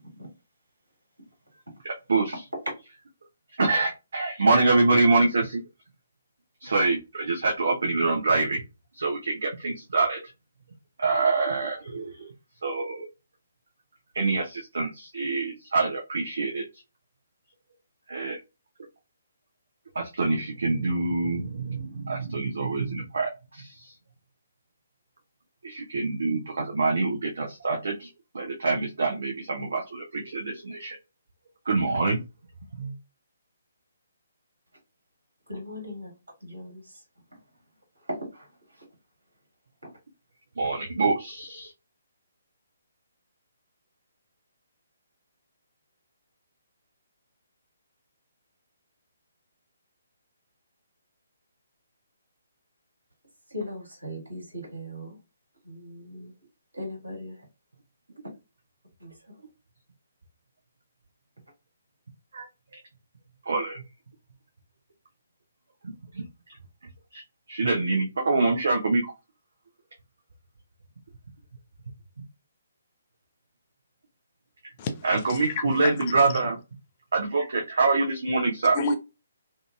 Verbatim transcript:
Yeah, boost. Morning, everybody. Morning, Ceci. Sorry, I just had to open even when I'm driving so we can get things started. Uh, so, any assistance is highly appreciated. Uh, Aston, if you can do, Aston is always in the quiet. If you can do Tokazamani, we'll get us started. By the time it's done, maybe some of us will have reached the destination. Good morning. Good morning, Uncle Jones. Morning, boss. Sina usaidizi leo. Mm, anybody? So? Pole. Shida nini? Paka mwamsha anko Miko. Uncle Miku, lend brother, advocate, how are you this morning, sir?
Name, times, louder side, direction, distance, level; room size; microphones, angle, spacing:
voice 1, 1.8-2.3 3.6-5.6 6.6-8.6 9.0-10.2 11.0-12.3 12.6-13.1 14.1-16.6 18.1-18.4 19.9-23.9 25.6-28.1 28.3-31.0 31.7-32.2 32.8-32.9 40.6-41.7 62.3-62.5 63.5-63.8 66.1-66.2 67.1-67.2 67.5-69.1 75.0-76.6 77.1-78.8, right 3 dB, 60° right, 0.6 m, -25 dB
voice 2, 35.5-36.1 36.4-37.0 37.3-37.4 38.0-38.8 39.8-39.9 53.5-55.1 55.6-56.3 56.7-57.4 59.0-59.3, equal, 75° right, 1.6 m, -39 dB
voice 3, 74.8-76.2 78.7-79.0, left 3 dB, 30° left, 0.4 m, -31 dB
2.7 x 2.5 x 2.3 m
figure-of-eight pair, 135°, 0 cm